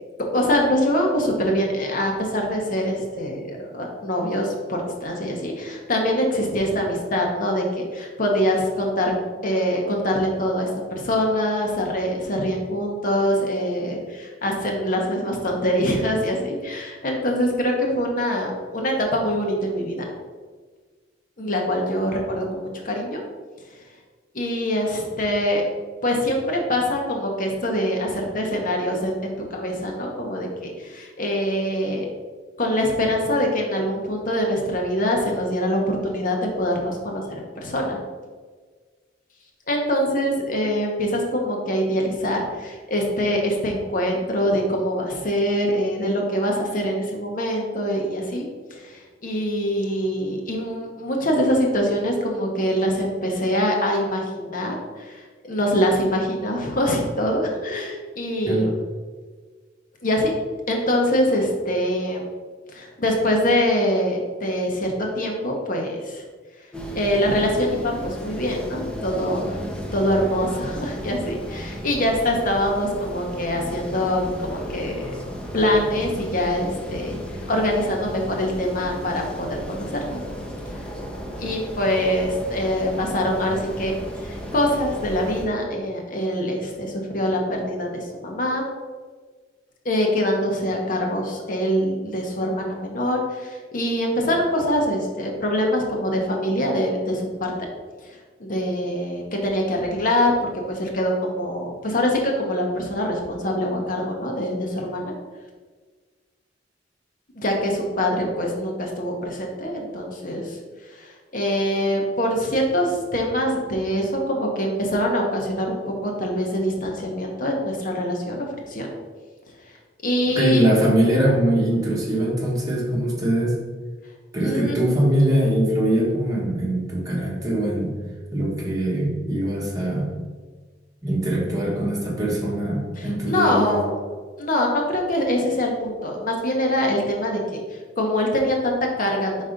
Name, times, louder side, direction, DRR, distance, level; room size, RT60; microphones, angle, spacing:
voice 1, 0.3-7.6 7.9-9.1 9.4-20.0 21.4-23.2 24.3-25.6 26.0-32.1 32.6-38.0 39.7-58.7 60.0-60.4 60.7-62.3 62.7-66.2 66.9-69.6 69.9-75.1 75.5-77.2 77.5-80.2 81.4-88.7 89.8-97.5 98.4-105.1 107.4-110.6 110.8-118.9 120.0-120.6 124.4-124.8 133.0-134.0 134.4-137.4 137.7-139.4, equal, 45° left, 0 dB, 0.9 m, -24 dB
sound 1, 66.7-85.5, equal, 5° left, 0.8 m, -34 dB
voice 2, 120.3-123.6 124.3-127.9 128.3-130.1 131.0-133.8, right 1 dB, 20° right, -4 dB, 1.4 m, -22 dB
4.9 x 4.1 x 5.1 m, 1.5 s
head